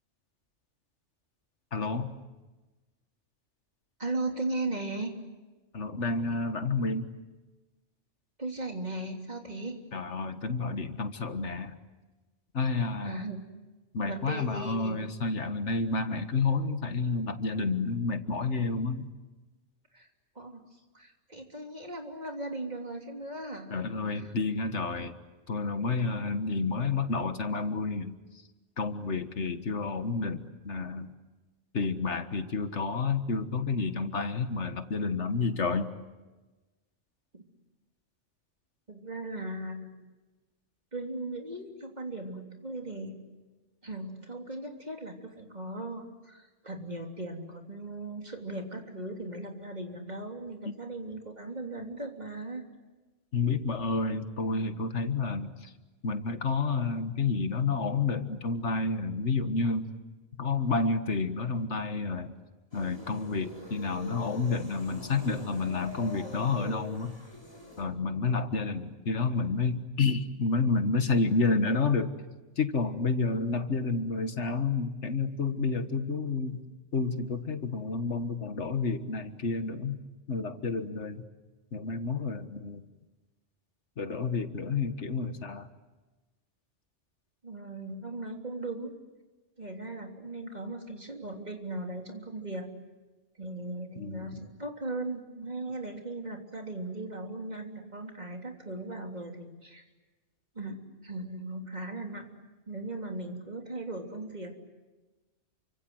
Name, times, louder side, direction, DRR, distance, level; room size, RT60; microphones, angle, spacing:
voice 1, 1.7-2.1 5.7-7.1 9.9-11.8 12.5-13.2 13.9-19.1 23.7-25.2 25.5-28.2 28.8-31.1 31.7-35.9 53.3-55.7 56.0-59.9 60.4-62.3 62.7-67.1 67.8-72.1 72.6-76.6 76.9-80.0 80.3-81.2 81.7-82.8 84.0-85.7 94.0-94.5, left 4 dB, 75° left, 9 dB, 1.9 m, -30 dB
voice 2, 4.0-5.1 8.4-9.8 13.0-13.4 14.0-14.9 19.9-20.1 20.3-20.6 20.9-23.7 24.1-24.3 37.3-37.4 38.9-39.9 40.9-43.2 43.8-52.6 68.6-68.8 87.4-88.9 89.6-92.7 93.4-99.8 100.5-100.8 101.0-102.3 102.7-104.5, right 2 dB, 35° right, 2 dB, 3.4 m, -38 dB
sound 1, 62.7-67.8, equal, 20° left, 5.6 m, -45 dB
29.0 x 25.0 x 8.0 m, 1.2 s
omnidirectional pair, 1.2 m